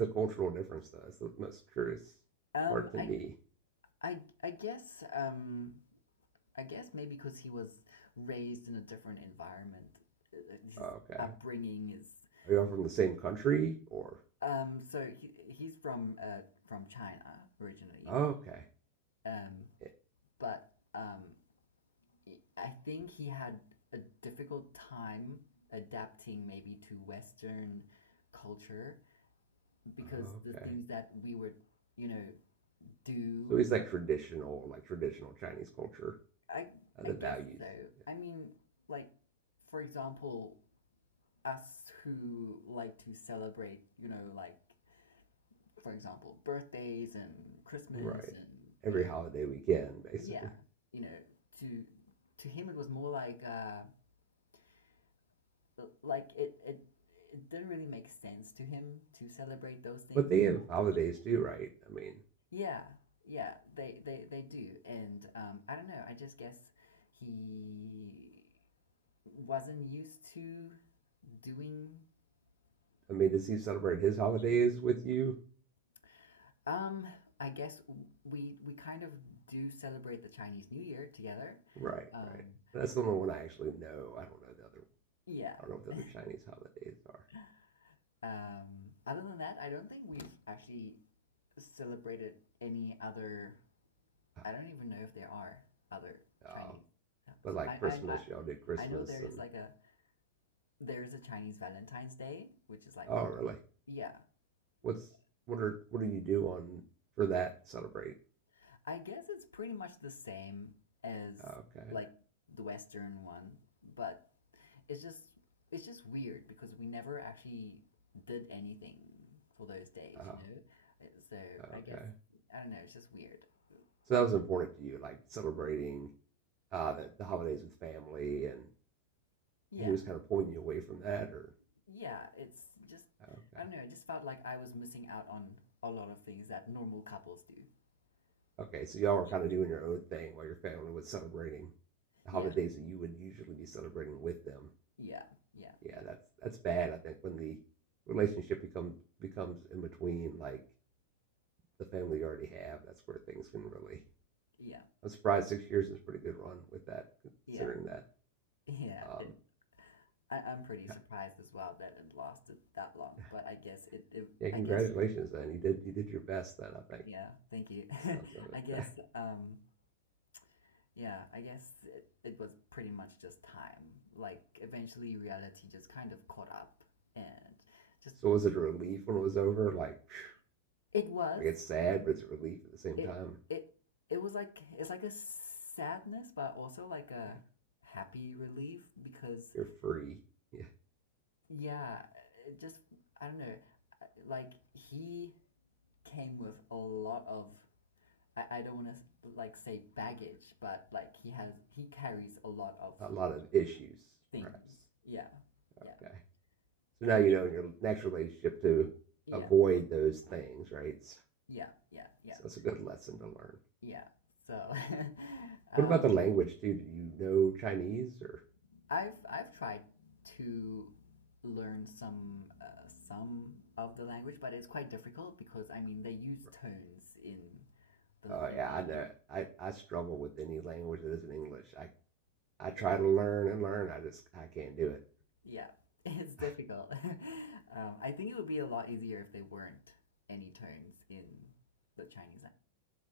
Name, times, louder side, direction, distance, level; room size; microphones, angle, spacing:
voice 1, 0.0-2.1 2.7-2.8 3.1-3.2 10.8-11.2 12.4-14.1 18.1-18.6 33.5-36.1 37.1-37.4 47.9-48.1 48.8-50.3 60.1-62.1 73.1-75.3 81.8-82.0 82.7-84.7 85.7-85.8 86.2-86.4 86.8-86.9 96.4-96.7 97.4-98.2 98.5-99.3 103.1-103.6 104.8-105.1 105.5-106.8 107.2-108.1 111.8-111.9 120.2-120.4 121.9-122.1 124.1-126.1 126.7-128.7 129.8-131.5 138.6-141.7 142.3-144.7 145.8-146.2 146.4-147.6 148.1-148.9 149.2-150.6 151.9-152.8 153.1-154.0 155.0-157.0 157.6-158.0 159.1-159.2 164.4-167.0 168.7-168.8 178.2-180.3 181.4-183.3 189.5-190.2 190.5-190.7 203.0-203.9 207.0-208.9 209.3-211.2 212.4-213.5 215.8-218.4 228.3-231.9 232.6-235.0, right 7 dB, 35° right, 0.7 m, -34 dB
voice 2, 2.5-3.1 4.0-5.8 6.5-9.9 10.3-10.9 11.2-12.1 12.3-12.5 14.4-18.2 19.2-19.7 20.4-20.6 20.9-21.4 22.3-25.4 25.7-29.0 29.8-31.6 32.0-32.4 32.8-33.5 36.5-38.6 38.9-39.1 39.7-40.6 41.4-44.6 44.9-45.2 45.8-49.2 50.2-50.7 50.9-52.0 52.4-53.9 54.5-54.8 55.8-56.8 57.1-60.4 62.5-63.0 63.2-68.4 69.3-70.8 71.2-72.0 76.0-82.8 85.3-85.6 85.9-86.1 87.3-87.9 88.2-91.0 91.6-93.6 94.4-95.6 95.9-96.2 96.5-96.8 97.3-97.4 97.7-98.2 98.8-99.7 100.8-103.1 103.9-104.2 108.6-110.8 111.0-111.5 111.9-112.1 112.5-114.2 114.5-115.3 115.7-117.8 118.1-122.0 122.5-123.4 123.7-123.8 124.1-124.3 129.7-130.0 131.9-137.7 142.3-142.6 145.0-145.3 145.5-146.0 154.6-154.9 157.5-157.7 158.7-159.3 159.8-164.9 167.0-169.6 170.7-176.7 177.1-178.1 180.9-181.5 183.0-183.1 183.5-183.6 184.1-187.4 187.8-189.5 191.5-192.8 193.2-193.8 194.0-195.3 196.0-197.7 198.4-203.1 204.3-204.8 205.0-205.4 205.8-206.0 207.1-207.5 209.3-209.5 211.5-212.4 213.8-214.1 214.5-216.2 218.7-228.0 228.2-229.0 232.7-232.9 235.4-235.7 236.0-240.0 240.3-241.5 242.0-242.5, left 5 dB, 70° left, 0.6 m, -43 dB
7.6 x 3.2 x 5.2 m
figure-of-eight pair, 90°, 0 cm